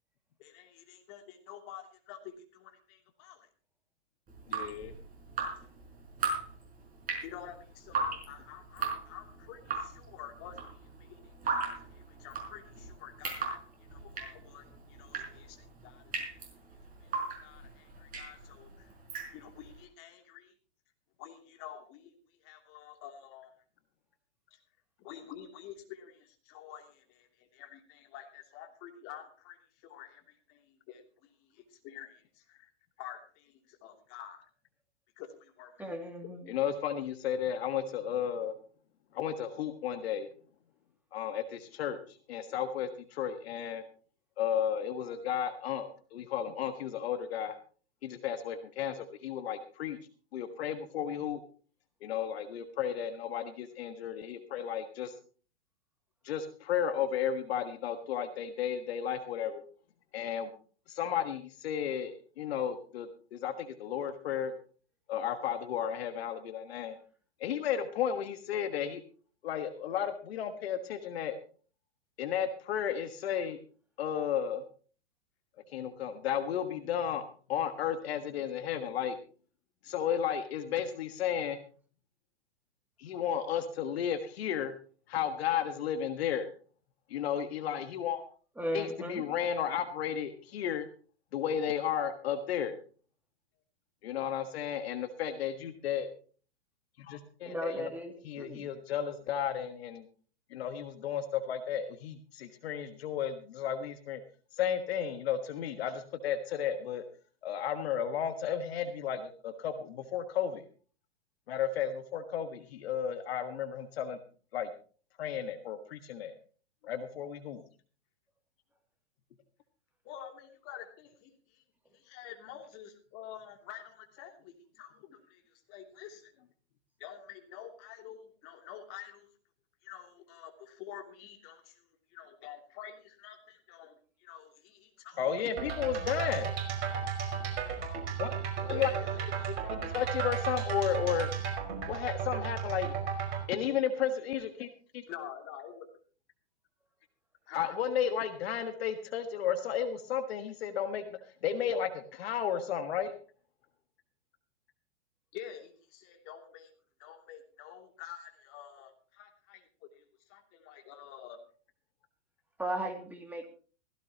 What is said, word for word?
It ain't, it ain't nothing that nobody or nothing can do anything about it. Yeah. You know what I mean? So I, I'm, I'm, I'm pretty sure us being made in God's image, I'm pretty sure God, you know, what, you know, they say God is a God, an angry God. So, you know, we get angry. We, you know, we, we have a, um, we, we, we experience joy and, and, and everything like that. So I'm pretty, I'm pretty sure everything that we experience are things of God. Because we were made. You know, it's funny you say that. I went to uh, I went to Hoop one day, um, at this church in Southwest Detroit, and uh, it was a guy, Unc. We call him Unc. He was an older guy. He just passed away from cancer, but he would like preach. We would pray before we hoop. You know, like we would pray that nobody gets injured, and he'd pray like just, just prayer over everybody. You know, through like their day to day life, or whatever. And somebody said, you know, the is I think it's the Lord's Prayer. Uh, our Father who art in heaven, hallowed be thy name. And he made a point when he said that he like a lot of we don't pay attention that in that prayer it say, uh, "Thy kingdom come, thy will be done on earth as it is in heaven." Like so, it like it's basically saying he want us to live here how God is living there. You know, he like he want mm-hmm. things to be ran or operated here the way they are up there. You know what I'm saying? And the fact that you that you just said no, that, you that know, he true. he a jealous God, and and you know he was doing stuff like that. He experienced joy just like we experienced. Same thing, you know. To me, I just put that to that. But uh, I remember a long time. It had to be like a, a couple before COVID. Matter of fact, before COVID, he uh I remember him telling like praying that or preaching that right before we hooped. Well, I mean, you gotta think he he, he had Moses uh, right on the tablet. He told them niggas like, listen. Don't make no idol, no no idols, you know, uh, before me. Don't you, you know, don't praise nothing. Don't, you know, he, he told Oh yeah, people was dying. What? Touch it or something, or or what had something happen like, and even in Prince of Egypt, keep, keep, no, no, it was. Uh, wasn't they like dying if they touched it or something? It was something he said. Don't make. They made like a cow or something, right? Yeah, he, he said don't make. Don't make no God, uh, how, how you put it? It was something like, uh, well, how you be make,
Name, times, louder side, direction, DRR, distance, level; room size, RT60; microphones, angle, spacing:
voice 1, 0.4-3.5 7.2-16.4 17.0-17.1 17.4-18.9 19.3-20.5 21.2-23.5 24.5-24.6 25.0-32.7 33.0-34.5 35.2-35.9 120.0-121.6 121.9-126.3 127.0-129.3 129.8-135.5 138.7-140.4 145.1-145.9 147.5-147.8 155.3-156.7 157.0-161.4, left 10 dB, 40° left, 4 dB, 3.0 m, -49 dB
Drip, 4.3-19.7, right 4 dB, 25° right, 5.4 m, -38 dB
voice 2, 4.5-4.9 36.5-38.5 39.1-40.3 41.1-43.8 44.4-47.6 48.0-50.0 50.3-51.4 52.0-55.1 56.2-59.6 60.1-60.5 60.9-64.5 65.1-67.0 67.4-69.0 69.4-71.4 72.2-73.6 74.0-74.6 75.7-77.2 77.5-79.2 79.8-81.6 83.0-84.7 85.1-86.5 87.1-88.2 88.7-90.9 91.3-92.8 94.0-96.1 97.0-97.9 98.3-100.1 100.5-104.2 104.5-107.0 107.4-110.6 111.5-114.2 114.5-114.7 115.2-116.3 116.8-117.6 135.2-136.5 138.2-138.3 138.6-138.9 139.6-141.3 141.9-143.0 143.5-144.7 144.9-145.0 147.6-151.1 151.4-153.1, left 9 dB, 60° left, 8 dB, 1.6 m, -33 dB
voice 3, 35.8-36.5 88.6-89.2 97.4-98.6 162.6-163.5, right 1 dB, 5° right, 2 dB, 2.6 m, -36 dB
sound 1, 135.6-143.4, right 7 dB, 55° right, 5.2 m, -34 dB
16.5 x 16.0 x 3.0 m, 0.40 s
hypercardioid pair, 115°, 35 cm